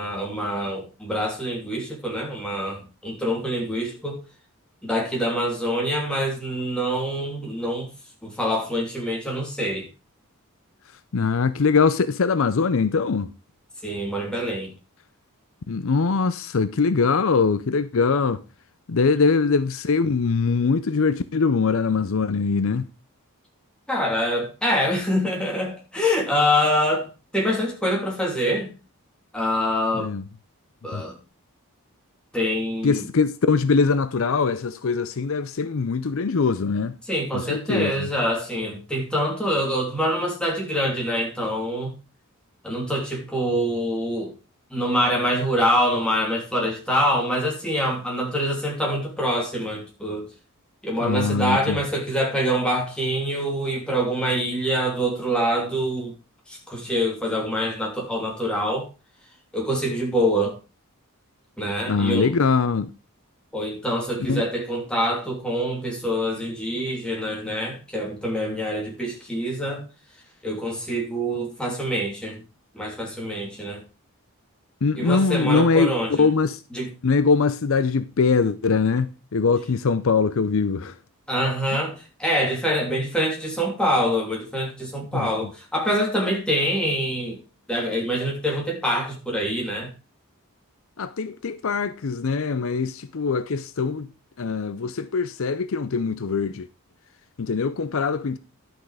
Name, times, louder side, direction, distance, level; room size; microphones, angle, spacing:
voice 1, 0.0-4.2 4.8-7.9 8.2-9.9 13.8-14.7 23.9-28.7 29.3-30.1 30.8-31.2 32.3-33.1 37.1-41.9 42.6-44.3 44.7-50.3 50.8-56.1 56.5-58.9 59.5-60.6 61.6-62.3 63.5-69.8 70.4-72.4 72.7-73.8 74.9-76.3 76.7-76.9 81.3-87.4 87.7-89.9, equal, 5° left, 2.9 m, -25 dB
voice 2, 11.1-13.3 15.7-18.4 18.9-22.9 29.9-30.2 30.9-31.0 32.8-37.0 37.3-38.1 51.0-51.8 61.9-62.9 64.3-64.4 74.8-76.6 77.0-81.0 81.7-81.8 85.1-85.3 91.0-94.1 94.4-96.7 97.4-98.4, left 4 dB, 60° left, 0.5 m, -22 dB
11.0 x 6.1 x 4.9 m
head